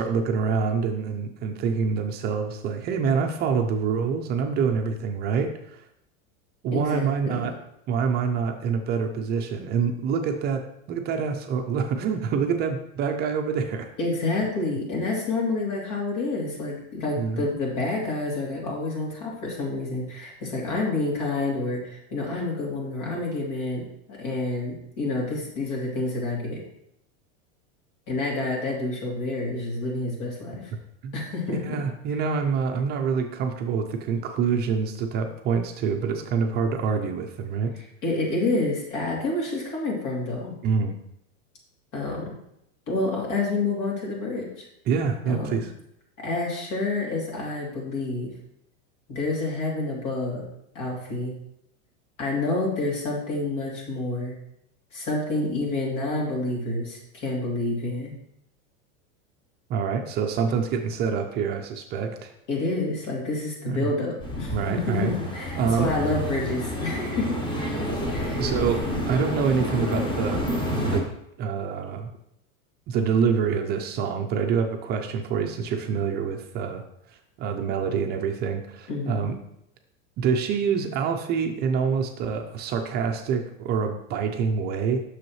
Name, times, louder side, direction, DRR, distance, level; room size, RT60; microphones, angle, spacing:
voice 1, 0.0-5.8 6.6-7.5 7.9-13.9 17.2-17.4 31.0-31.1 31.6-37.7 40.6-41.0 44.9-45.7 59.7-62.3 63.6-63.9 64.5-65.1 65.6-65.9 68.4-70.5 70.9-71.0 71.4-72.1 72.9-79.4 80.2-85.0, right 6 dB, 25° right, 4 dB, 0.4 m, -26 dB
voice 2, 6.7-7.5 14.0-26.6 28.1-30.7 31.1-31.8 37.7-40.5 41.9-42.3 42.9-44.6 45.3-45.6 46.2-48.3 49.1-50.4 50.7-51.4 52.2-54.4 54.9-58.1 62.5-67.4 68.1-68.5 78.9-79.2, left 2 dB, 65° left, -3 dB, 3.0 m, -28 dB
sound 1, 64.2-71.0, equal, 10° left, 1.0 m, -29 dB
7.7 x 6.3 x 3.1 m, 0.78 s
supercardioid pair, 140°, 40 cm